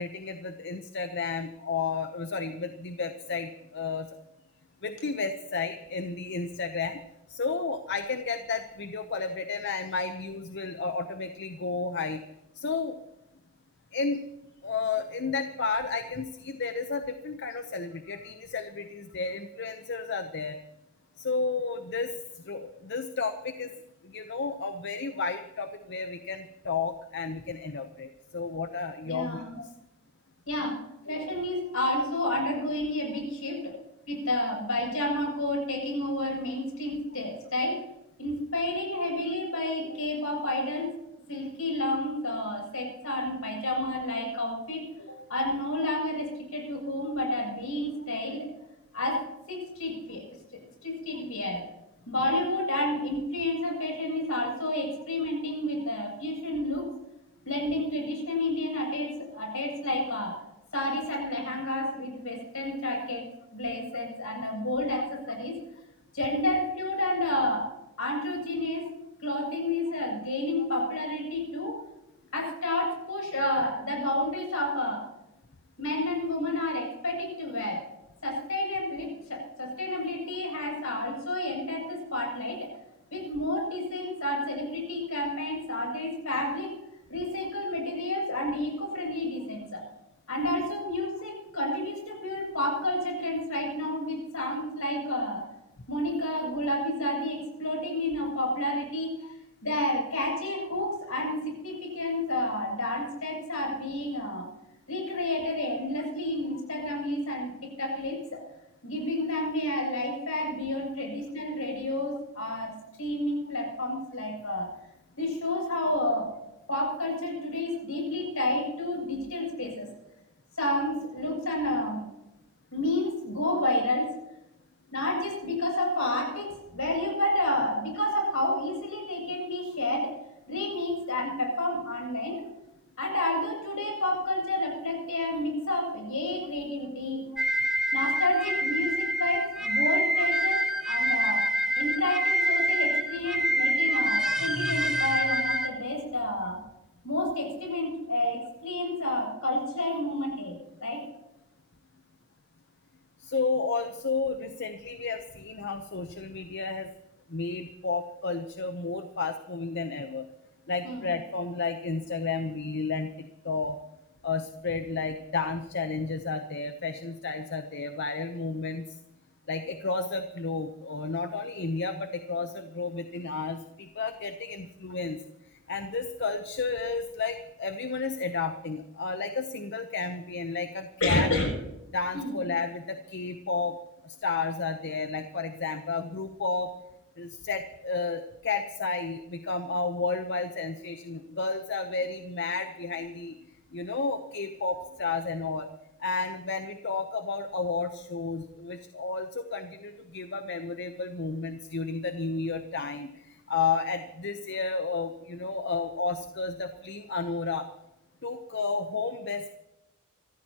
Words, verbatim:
Creating it with Instagram or oh, sorry, with the website, uh, with the website in the Instagram. So I can get that video collaborated and my views will uh, automatically go high. So in uh, in that part, I can see there is a different kind of celebrity. A T V celebrity is there, influencers are there. So this ro- this topic is, you know, a very wide topic where we can talk and we can elaborate. So what are your Yeah. views? Yeah, fashion is also undergoing a big shift with the pajama code taking over mainstream st- style, inspiring heavily by K-pop idols. Silky lungs uh, sets on pajama-like outfit are no longer restricted to home but are being styled as six street wear. st- Street street wear. Bollywood and influencer fashion is also experimenting with uh, fusion looks blending traditional Indian attires, attires like uh, saris and lehengas with western jackets, blazers, and uh, bold accessories. Gender fluid and uh, androgynous clothing is uh, gaining popularity too, as stars push uh, the boundaries of uh, men and women are expecting to wear. Sustainability, sustainability has also entered the spotlight with more designs and celebrity campaigns against fabric, recycled materials, and eco-friendly designs. And also, music continues to fuel pop culture trends right now with songs like uh, Monica Gulabizade exploding in uh, popularity. Their catchy hooks and significant uh, dance steps are being uh, recreated endlessly in Instagram reels and TikTok clips, giving them a life fare beyond traditional radios or streaming platforms like uh, this shows how uh, pop culture today is deeply tied to digital spaces. Songs, looks, and um, memes go viral not just because of artist's value but uh, because of how easily they can be shared, remixed, and performed online. And although today pop culture reflects a mix of A I creativity, nostalgic music vibes, bold fashions, and uh, interactive social experience, making uh, twenty twenty-five one of the best, uh, most experiment, uh, experience uh, cultural movement here, right? So also recently we have seen how social media has made pop culture more fast moving than ever. Like Mm. platforms like Instagram Reel and TikTok uh, spread like dance challenges are there, fashion styles are there, viral movements like across the globe, or not only India but across the globe within ours. People are getting influenced, and this culture is like everyone is adapting. Uh, like a single campaign, like a Gap dance collab with the K-pop stars are there. Like for example, a group of set uh, Cat's Eye become a worldwide sensation. Girls are very mad behind the, you know, K-pop stars and all. And when we talk about award shows, which also continue to give a memorable moments during the New Year time. Uh, at this year, uh, you know, uh, Oscars, the film Anora took uh, home best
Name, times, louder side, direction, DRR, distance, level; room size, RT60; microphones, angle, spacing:
voice 1, 0.0-4.1 4.8-7.0 7.3-12.2 12.6-13.0 13.9-14.2 14.6-20.6 21.2-22.2 22.5-23.7 24.0-29.7 56.8-56.9 69.9-70.0 99.2-99.3 137.3-137.4 153.2-156.9 157.3-160.2 160.7-163.8 164.2-168.9 169.5-175.2 175.7-181.3 181.9-183.8 184.0-186.7 187.2-193.3 193.7-195.7 196.0-207.7 208.2-209.6, left 4 dB, 55° left, 8 dB, 0.8 m, -32 dB
voice 2, 29.1-29.6 30.5-33.7 34.1-37.8 38.2-41.0 41.3-48.5 48.9-49.2 49.5-50.2 50.8-51.6 52.1-56.9 57.4-60.4 60.7-63.3 63.5-65.6 66.1-67.7 68.0-68.9 69.2-71.8 72.3-75.0 75.8-77.8 78.2-82.7 83.1-86.8 87.1-89.8 90.3-95.4 95.9-99.2 99.6-104.5 104.9-108.4 108.8-112.7 113.0-114.7 115.2-116.3 116.7-119.9 120.6-122.1 122.7-124.1 124.9-130.1 130.5-132.4 133.0-137.2 137.9-141.5 141.8-146.6 147.0-151.0 160.8-161.1 181.0-181.5 182.1-182.3, left 1 dB, 75° left, 0 dB, 7.6 m, -30 dB
sound 1, 137.4-145.7, equal, 5° right, 1.5 m, -26 dB
27.0 x 14.5 x 3.0 m, 0.91 s
head